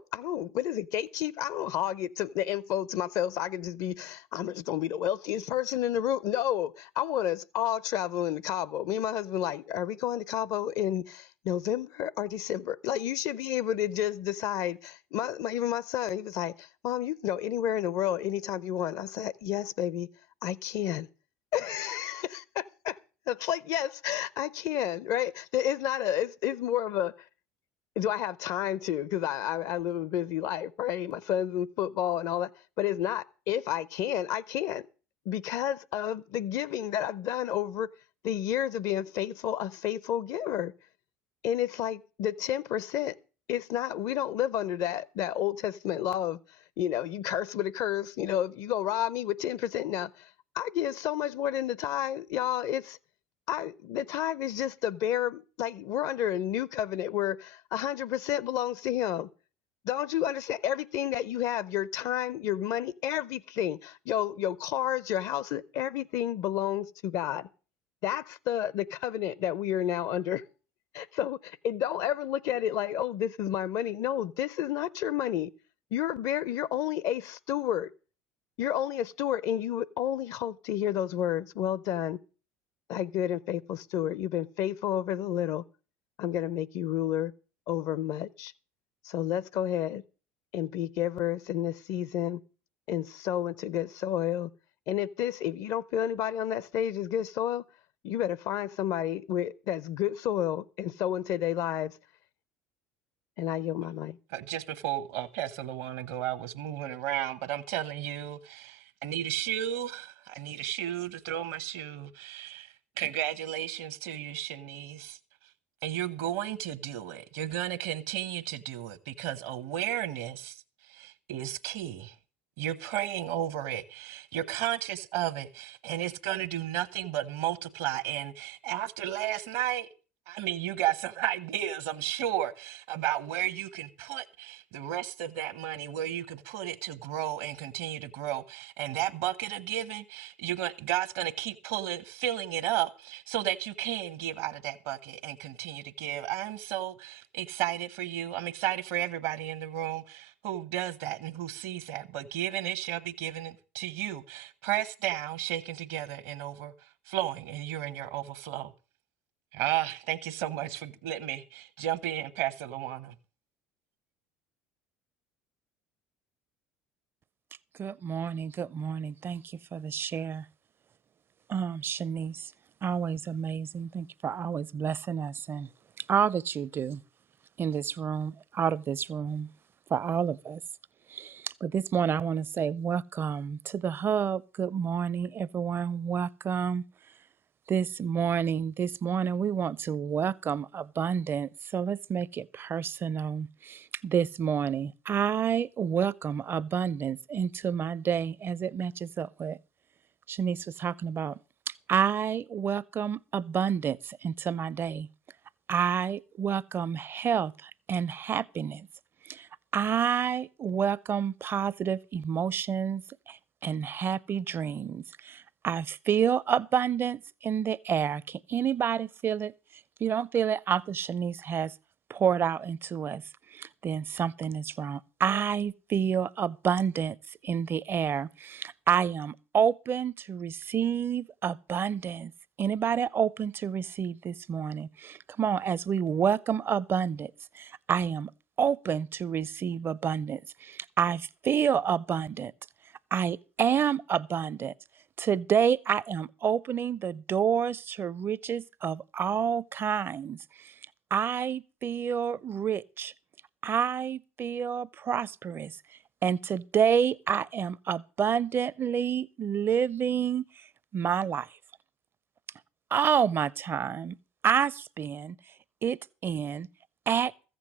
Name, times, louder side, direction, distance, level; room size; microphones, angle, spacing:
voice 1, 0.0-20.1 20.4-21.1 21.5-23.0 23.3-27.1 28.0-32.5 32.8-34.9 35.3-37.9 38.2-40.7 41.4-43.1 43.5-46.4 46.8-50.3 50.6-53.0 53.5-59.3 59.8-67.5 68.0-70.4 70.9-75.5 75.9-77.9 78.6-82.2 82.9-85.6 86.2-87.3 87.7-88.5 89.0-90.0 90.5-92.4 92.9-94.5 94.9-97.6 98.0-102.0 103.4-104.2, left 11 dB, 60° left, 0.6 m, -30 dB
voice 2, 104.3-115.2 115.8-122.1 122.6-129.9 130.3-158.7 159.5-163.1, right 12 dB, 70° right, 0.9 m, -33 dB
voice 3, 167.8-170.4 171.5-172.5 172.8-175.7 176.0-177.0 177.6-179.5 179.9-180.6 181.1-186.8 187.7-199.6 200.3-201.4 201.7-205.1 205.7-208.9 209.2-219.5 220.0-221.7 222.1-223.2 223.5-227.2 227.4-232.3 232.6-238.3 238.6-242.5 243.1-244.7 245.2-250.7 251.1-253.1 253.6-260.7 260.9-261.5 262.9-264.2 264.4-265.4 265.8-266.7 267.1-267.3, right 8 dB, 35° right, 0.5 m, -29 dB
14.5 x 7.7 x 6.3 m
hypercardioid pair, 65°, 7 cm